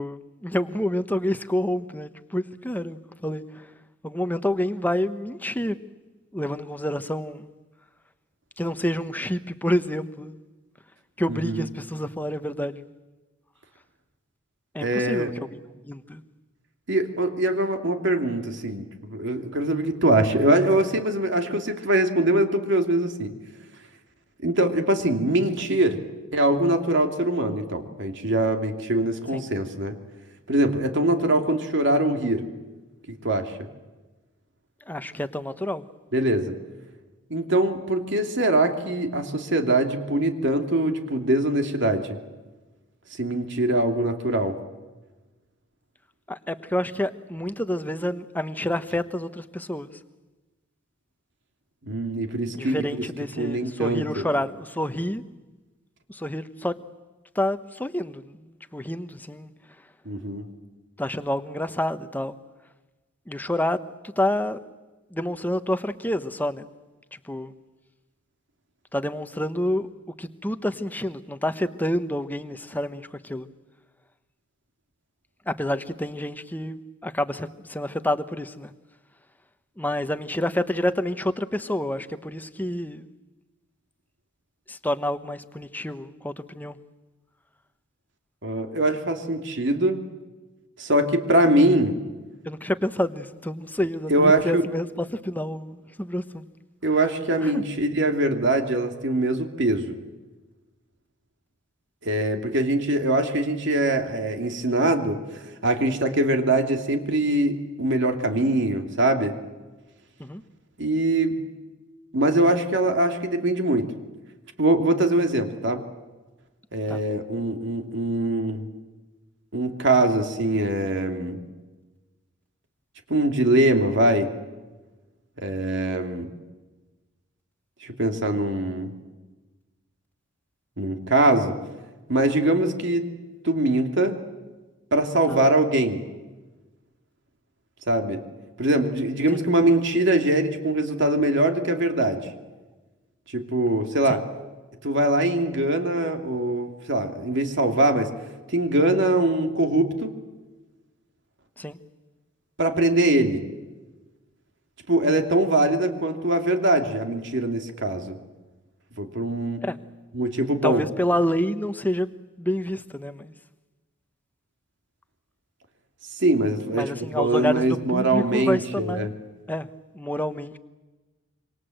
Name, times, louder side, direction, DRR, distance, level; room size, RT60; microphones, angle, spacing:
voice 1, 0.0-3.7 4.0-5.8 6.3-7.5 8.6-10.4 11.2-12.8 14.7-16.2 29.3-29.4 34.9-35.8 46.3-49.9 52.5-55.2 56.1-56.7 57.3-59.5 61.0-62.3 63.3-63.8 64.0-64.6 65.1-66.7 67.2-67.5 68.9-69.9 70.2-73.5 75.5-78.7 79.8-83.1 84.7-86.8 92.4-96.4 97.4-97.6 110.2-110.4 116.9-117.0 135.3-135.4 139.3-139.4 144.1-144.2 151.6-151.8 159.6-159.8 160.6-163.3 166.7-169.1 169.5-169.7 169.9-170.6, left 1 dB, 10° left, 10 dB, 1.1 m, -28 dB
voice 2, 11.3-11.7 14.8-15.3 16.9-23.3 24.4-26.0 26.3-30.0 30.5-32.5 33.1-33.6 36.1-36.5 37.3-42.2 43.2-44.6 51.8-53.0 53.4-54.2 60.0-60.5 88.4-90.0 90.8-92.0 94.1-94.6 96.8-100.0 102.0-109.4 110.8-111.4 112.1-113.9 114.6-115.8 116.7-118.7 119.5-121.4 123.1-124.3 125.4-126.3 127.8-128.9 130.8-131.6 132.1-133.1 133.4-134.2 134.9-136.0 137.9-138.2 138.6-142.3 143.3-144.2 144.8-148.1 148.5-150.1 152.6-153.4 154.9-158.2 159.0-159.6 160.1-160.9 166.2-169.1, right 1 dB, 65° right, 6 dB, 2.8 m, -22 dB
27.0 x 25.0 x 7.9 m, 1.2 s
head